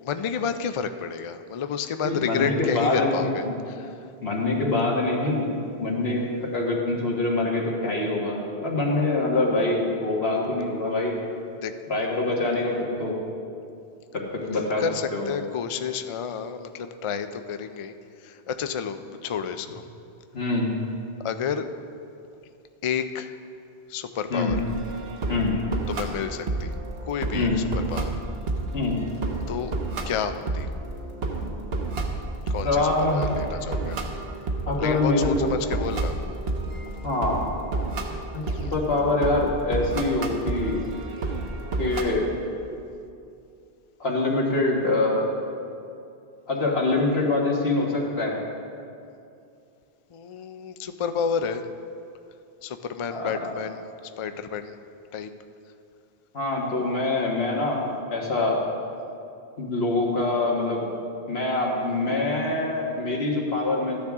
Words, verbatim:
मरने के बाद क्या फर्क पड़ेगा, मतलब उसके बाद नहीं, मरने रिग्रेट के क्या ही बाद कर पाओगे। मरने के बाद नहीं, मरने तक अगर तुम सोच रहे हो मर गए तो क्या ही होगा, पर मरने अगर भाई होगा तो नहीं होगा भाई, देख, ट्राई करो बचाने का, तब तो तब तक मतलब बचा कर सकते हो। सकते हैं कोशिश, हाँ मतलब ट्राई तो करेंगे ही। अच्छा चलो छोड़ो इसको। हम्म। अगर एक सुपर पावर हम्म। हम्म। तुम्हें मिल सकती, कोई भी एक सुपर हम्म। पावर, हम्म। तो क्या होती, कौन सी सुपर पावर आ, लेना चाहोगे? लेकिन अगर बहुत मेरे सोच को, समझ के बोलना। हाँ, सुपर पावर यार ऐसी होती कि अनलिमिटेड, अगर अनलिमिटेड वाले सीन हो सकता है। सुपर पावर है, सुपरमैन, बैटमैन, स्पाइडरमैन टाइप। हाँ तो मैं मैं ना ऐसा लोगों का मतलब, मैं मैं मेरी जो पावर मैं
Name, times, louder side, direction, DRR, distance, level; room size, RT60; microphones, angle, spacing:
voice 1, 0.0-3.9 11.6-11.7 14.5-17.9 18.2-19.8 21.2-21.7 22.8-23.3 23.9-24.6 25.9-26.7 27.0-28.1 29.5-29.7 30.1-30.7 32.5-34.0 34.8-36.1 38.4-38.7 50.1-51.6 52.6-53.8 54.2-54.7 55.1-55.3, left 7 dB, 55° left, 9 dB, 0.3 m, -30 dB
voice 2, 2.0-3.5 4.2-5.5 5.8-11.2 11.9-13.2 14.3-14.8 15.1-15.3 20.3-20.7 24.3-24.5 25.3-25.5 27.3-27.6 28.7-29.0 32.6-33.2 34.7-35.5 37.0-37.4 38.3-40.8 41.8-42.3 44.0-45.3 46.5-48.4 53.1-53.5 56.3-58.6 59.6-60.8 61.3-64.0, left 2 dB, 75° left, -2 dB, 1.8 m, -24 dB
sound 1, 24.5-42.0, right 2 dB, 75° right, 1.2 m, -31 dB
13.5 x 9.6 x 3.6 m, 2.6 s
omnidirectional pair, 1.0 m